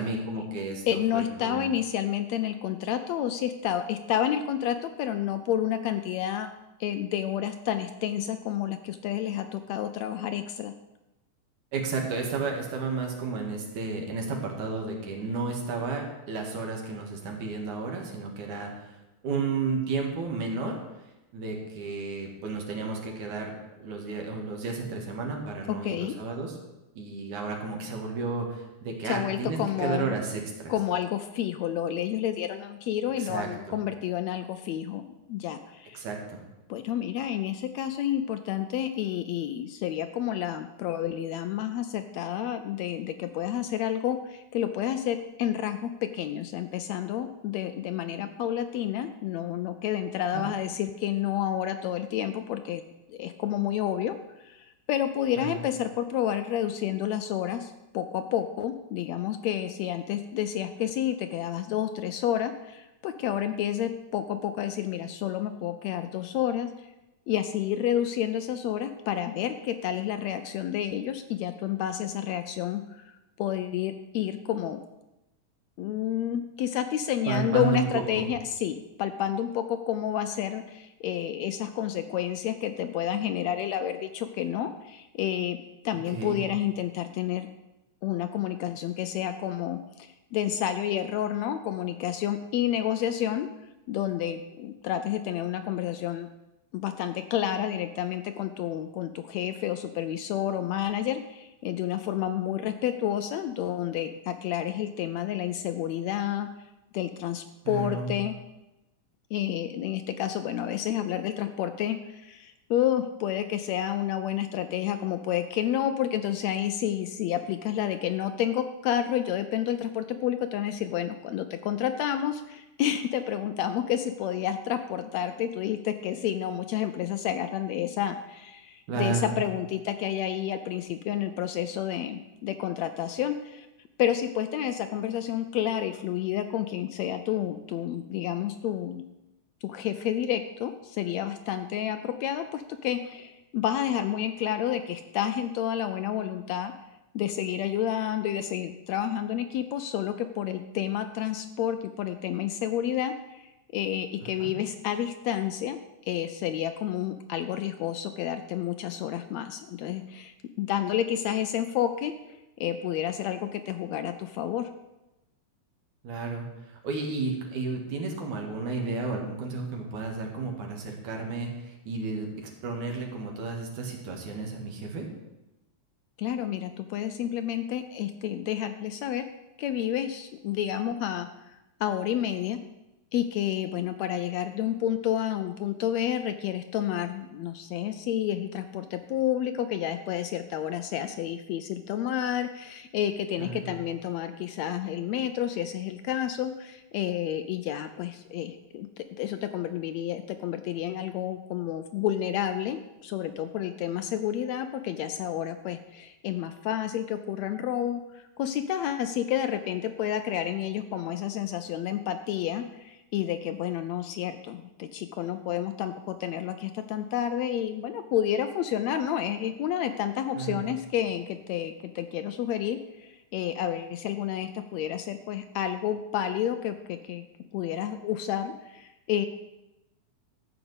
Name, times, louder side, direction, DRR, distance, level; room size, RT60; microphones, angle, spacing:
voice 1, 0.0-1.7 11.7-19.0 19.2-20.8 21.3-26.6 27.0-30.7 33.2-33.8 35.9-36.4 50.3-50.5 55.4-55.6 77.3-78.3 86.1-86.4 107.6-108.1 128.9-129.4 154.4-154.5 166.0-172.3 172.6-175.0 193.4-193.6 220.3-220.7, right 4 dB, 80° right, 1 dB, 3.2 m, -32 dB
voice 2, 0.9-6.5 6.8-10.7 25.7-26.1 29.1-30.2 30.7-36.0 36.7-52.8 53.1-54.2 54.4-66.7 67.3-74.8 75.8-85.6 85.9-87.5 88.0-93.5 93.9-96.3 96.7-106.5 106.9-108.3 109.3-133.7 134.0-139.0 139.6-146.7 147.1-162.1 162.6-164.7 176.2-179.2 179.6-182.6 183.1-198.9 199.2-227.2 227.5-229.3, left 11 dB, 80° left, 9 dB, 1.7 m, -30 dB
13.0 x 5.0 x 8.0 m, 0.98 s
omnidirectional pair, 3.4 m